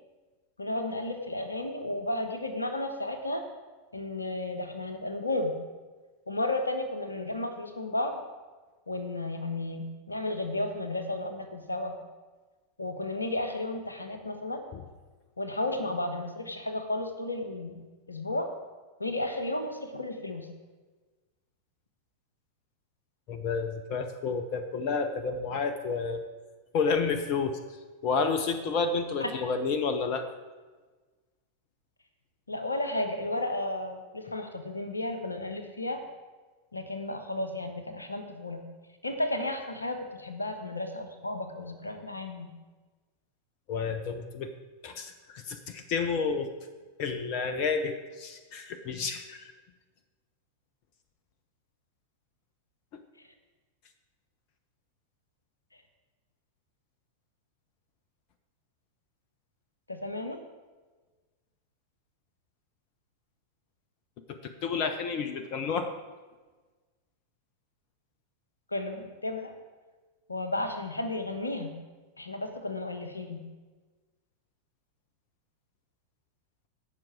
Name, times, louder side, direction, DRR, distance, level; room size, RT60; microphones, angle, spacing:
voice 1, 0.6-3.4 3.9-5.5 6.3-8.2 8.9-12.0 12.8-14.6 15.4-17.8 18.1-18.5 19.0-20.5 29.2-29.3 32.5-36.0 36.7-38.6 39.0-42.5 59.9-60.4 68.7-69.5 70.3-71.7 72.2-73.4, left 2 dB, 80° left, 7 dB, 1.1 m, -33 dB
voice 2, 23.3-26.2 26.7-27.6 28.0-30.2 43.7-44.5 44.8-46.5 47.0-49.5 64.6-65.9, left 5 dB, 45° left, 9 dB, 0.8 m, -30 dB
16.0 x 6.1 x 5.0 m, 1.3 s
figure-of-eight pair, 90°, 0 cm